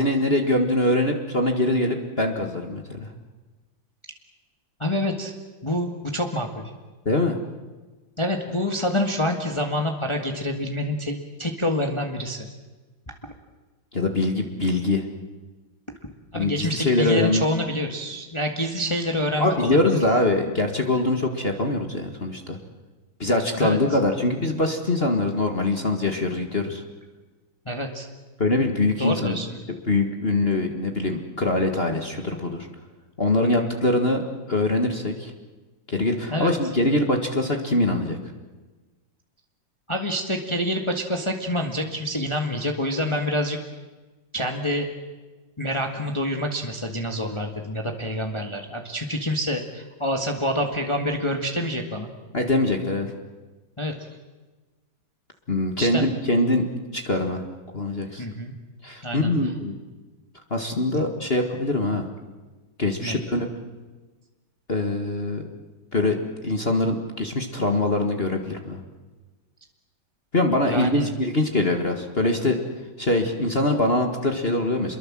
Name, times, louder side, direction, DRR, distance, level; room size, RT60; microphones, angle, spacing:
voice 1, 0.0-3.1 7.1-7.4 13.9-15.1 16.3-17.4 19.4-22.6 23.2-26.8 28.4-29.4 29.9-32.7 33.2-34.2 34.5-35.3 35.9-38.2 52.3-53.1 55.5-56.6 56.9-57.4 57.7-58.2 58.8-59.7 60.5-62.1 62.8-63.5 64.7-65.4 65.9-66.2 66.4-68.8 70.3-72.6 73.0-75.0, left 2 dB, 30° left, 3 dB, 2.0 m, -23 dB
voice 2, 4.8-5.3 5.6-6.6 8.2-12.5 16.3-19.8 23.6-23.8 27.6-28.1 29.0-29.6 33.4-33.7 36.3-36.5 39.9-43.6 44.3-44.9 45.6-52.1 53.8-53.9 55.8-56.0 58.2-58.5 59.0-59.3 60.9-61.0 63.0-63.2 70.7-71.1, left 1 dB, 15° left, 3 dB, 1.8 m, -27 dB
28.5 x 22.0 x 7.6 m, 1.3 s
omnidirectional pair, 2.1 m